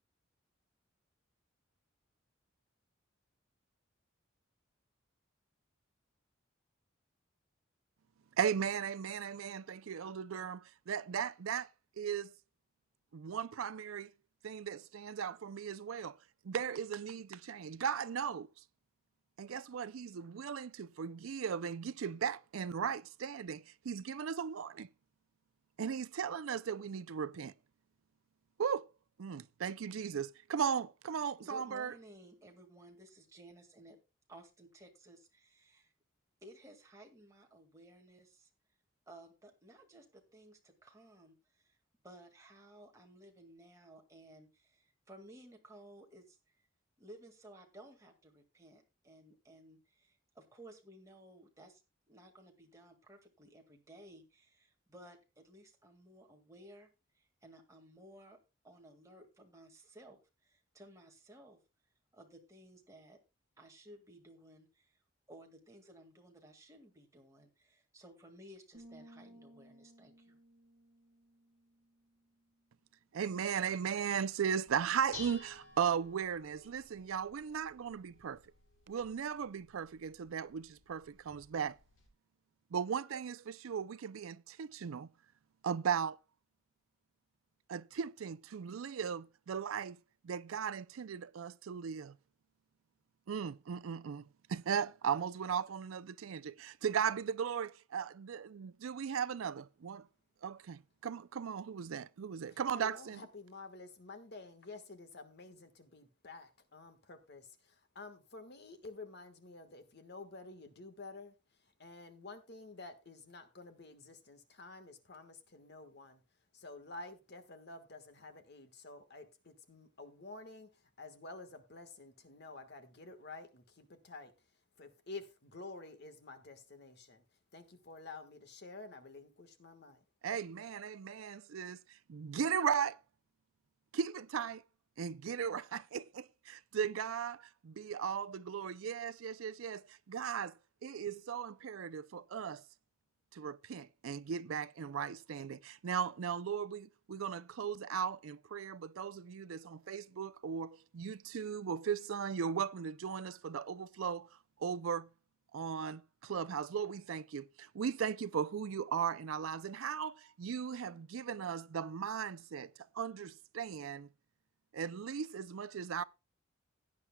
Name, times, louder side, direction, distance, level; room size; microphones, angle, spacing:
voice 1, 8.4-11.7 12.0-12.3 13.1-14.1 14.4-16.2 16.4-18.5 19.4-24.9 25.8-27.5 28.6-28.9 29.2-31.9 73.1-78.4 78.9-81.8 82.7-85.1 85.6-86.2 87.7-90.0 90.2-92.2 93.3-100.1 100.4-103.2 130.2-131.8 132.1-133.0 133.9-134.6 135.0-140.5 140.8-142.6 143.3-154.3 154.6-155.1 155.5-164.1 164.7-166.0, right 7 dB, 85° right, 0.4 m, -37 dB
voice 2, 31.4-34.0 34.3-35.9 36.4-38.5 39.1-41.8 42.0-46.4 47.0-51.8 52.1-56.9 57.1-58.4 58.6-61.6 62.1-63.2 63.6-65.0 65.3-70.4, right 1 dB, 15° right, 1.9 m, -57 dB
sound 1, 68.7-72.5, right 1 dB, 40° right, 2.9 m, -59 dB
Dishes pots and pans, 74.7-82.1, left 2 dB, 80° left, 5.4 m, -55 dB
voice 3, 102.5-111.3 111.8-116.2 116.5-120.7 121.0-124.3 124.8-127.2 127.5-130.0, left 3 dB, 55° left, 1.5 m, -50 dB
17.0 x 9.5 x 2.2 m
head